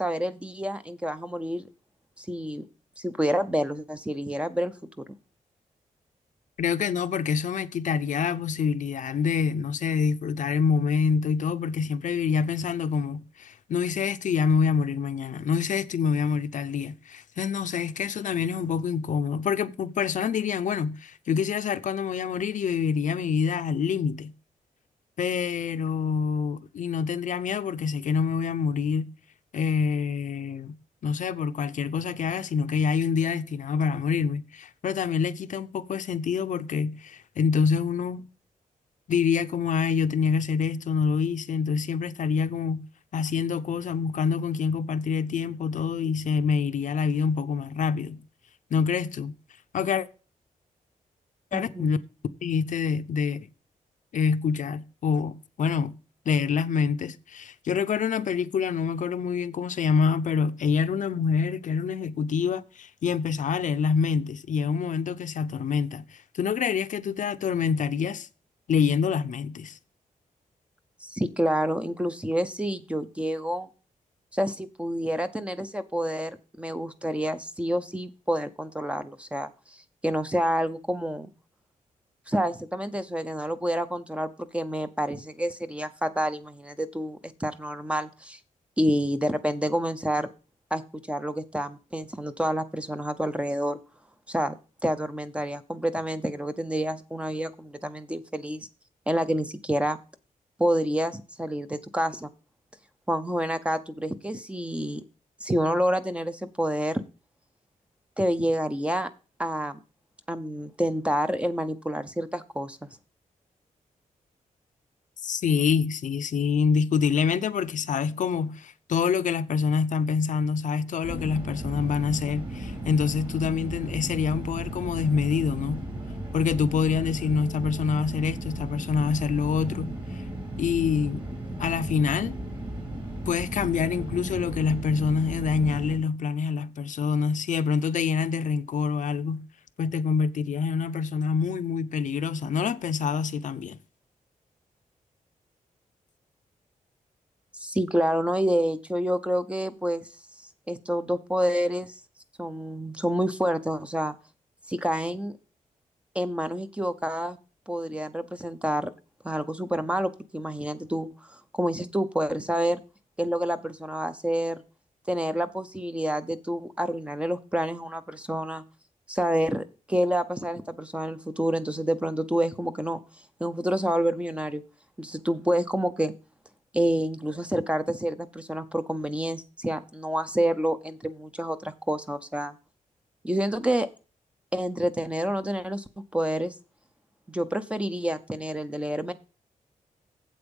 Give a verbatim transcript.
saber el día en que vas a morir si, si pudieras verlo, o sea, si eligieras ver el futuro? Creo que no, porque eso me quitaría la posibilidad de, no sé, de disfrutar el momento y todo, porque siempre viviría pensando como, no hice esto y ya me voy a morir mañana, no hice esto y me voy a morir tal día. Entonces, no sé, es que eso también es un poco incómodo, porque pu- personas dirían, bueno, yo quisiera saber cuándo me voy a morir y viviría mi vida al límite, pero, y no tendría miedo porque sé que no me voy a morir, eh, no sé, por cualquier cosa que haga, sino que ya hay un día destinado para morirme. Pero también le quita un poco de sentido porque entonces uno diría como, ay, yo tenía que hacer esto, no lo hice, entonces siempre estaría como haciendo cosas, buscando con quién compartir el tiempo, todo, y se me iría la vida un poco más rápido. ¿No crees tú? Aunque ahora lo que tú dijiste de, de eh, escuchar o, bueno, leer las mentes. Yo recuerdo una película, no me acuerdo muy bien cómo se llamaba, pero ella era una mujer que era una ejecutiva y empezaba a leer las mentes y llega un momento que se atormenta. ¿Tú no creerías que tú te atormentarías leyendo las mentes? Sí, claro, inclusive si yo llego, o sea, si pudiera tener ese poder, me gustaría sí o sí poder controlarlo, o sea, que no sea algo como, o sea, exactamente eso, de que no lo pudiera controlar porque me parece que sería fatal. Imagínate tú estar normal y de repente comenzar a escuchar lo que están pensando todas las personas a tu alrededor. O sea, te atormentarías completamente, creo que tendrías una vida completamente infeliz en la que ni siquiera podrías salir de tu casa. Juanjo, ven acá, ¿tú crees que si, si uno logra tener ese poder, te llegaría a, a tentar el manipular ciertas cosas? Sí, sí, sí, indiscutiblemente porque sabes como todo lo que las personas están pensando, sabes todo lo que las personas van a hacer, entonces tú también ten- eh, sería un poder como desmedido, ¿no? Porque tú podrías decir, no, esta persona va a hacer esto, esta persona va a hacer lo otro, y a la final puedes cambiar incluso lo que las personas, eh, dañarles los planes a las personas, si de pronto te llenas de rencor o algo, pues te convertirías en una persona muy, muy peligrosa. ¿No lo has pensado así también? Sí, claro, ¿no? Y de hecho yo creo que pues estos dos poderes son, son muy fuertes, o sea, si caen en manos equivocadas podrían representar pues algo súper malo, porque imagínate tú, como dices tú, poder saber qué es lo que la persona va a hacer, tener la posibilidad de tú arruinarle los planes a una persona, saber qué le va a pasar a esta persona en el futuro, entonces de pronto tú ves como que no, en un futuro se va a volver millonario, entonces tú puedes como que eh, incluso acercarte a ciertas personas por conveniencia, no hacerlo, entre muchas otras cosas, o sea, yo siento que entre tener o no tener esos poderes, yo preferiría tener el de leerme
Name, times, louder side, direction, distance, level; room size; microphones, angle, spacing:
voice 1, 0.0-1.6 2.2-2.6 3.0-5.0 51.5-51.9 71.0-73.7 74.3-79.8 80.0-81.3 82.3-88.4 88.8-90.3 90.7-90.8 91.1-93.8 94.3-94.5 94.8-98.7 99.1-100.0 100.6-102.3 103.1-105.0 105.4-107.0 108.2-109.1 109.4-109.8 110.3-112.9 147.6-150.1 150.7-152.0 152.4-154.2 154.7-155.4 156.1-157.4 157.7-158.9 159.2-161.1 161.5-162.8 163.2-164.6 165.1-168.6 169.1-173.0 173.4-174.6 175.0-176.1 176.7-182.6 183.2-183.9 184.5-185.8 186.1-186.5 187.3-189.1, equal, 10° right, 0.6 m, -28 dB
voice 2, 6.6-24.3 25.2-29.1 29.5-38.3 39.1-42.9 43.1-48.2 48.7-49.4 49.7-50.1 51.5-52.0 52.4-53.5 54.1-56.0 56.3-68.3 68.7-69.8 115.2-125.8 126.3-130.2 130.6-131.2 131.6-132.4 133.3-139.5 139.8-143.8, left 6 dB, 65° left, 0.6 m, -26 dB
sound 1, 121.0-136.0, right 1 dB, 35° right, 3.8 m, -35 dB
8.2 x 7.9 x 5.3 m
wide cardioid pair, 155°, 14 cm